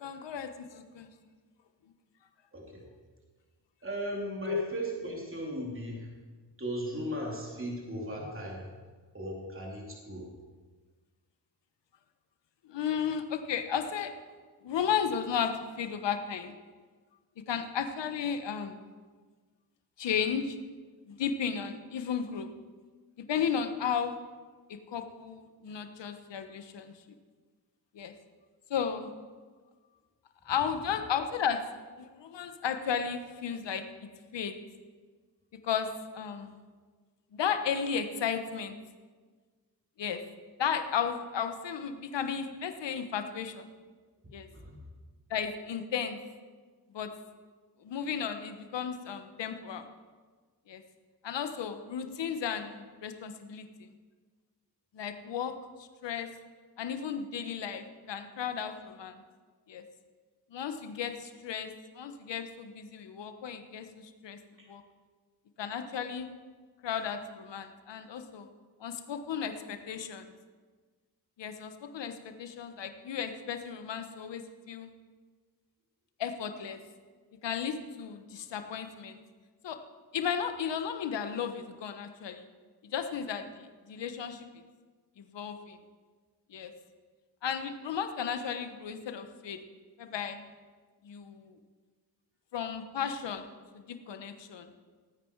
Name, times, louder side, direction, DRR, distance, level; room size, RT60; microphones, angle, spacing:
voice 1, 0.0-1.1 4.5-4.6 12.6-14.1 14.6-16.5 17.5-18.8 20.0-20.6 21.0-22.5 23.3-24.2 24.9-26.9 27.9-28.1 28.7-29.1 30.4-31.6 32.0-33.8 34.3-34.6 35.6-35.9 36.1-36.5 37.3-38.8 40.0-40.2 40.6-43.7 44.3-44.5 45.3-46.2 46.9-47.1 47.8-49.9 50.7-50.8 51.2-53.7 54.9-55.5 56.0-56.3 56.8-59.2 59.7-59.8 60.5-64.4 64.7-64.8 65.6-66.3 66.8-68.5 68.8-70.3 71.4-74.9 76.2-76.8 77.4-79.2 79.6-79.8 80.1-82.5 82.9-84.5 85.2-85.8 86.5-86.7 87.4-89.6 90.0-90.4 91.0-91.5 92.5-93.5 93.7-94.7, left 7 dB, 85° left, 8 dB, 1.2 m, -34 dB
voice 2, 2.5-2.8 3.8-6.1 6.6-8.6 9.1-10.3 44.2-44.8 64.6-64.7, equal, 30° right, -2 dB, 3.2 m, -37 dB
17.5 x 9.3 x 4.7 m, 1.4 s
cardioid pair, 50°, 42 cm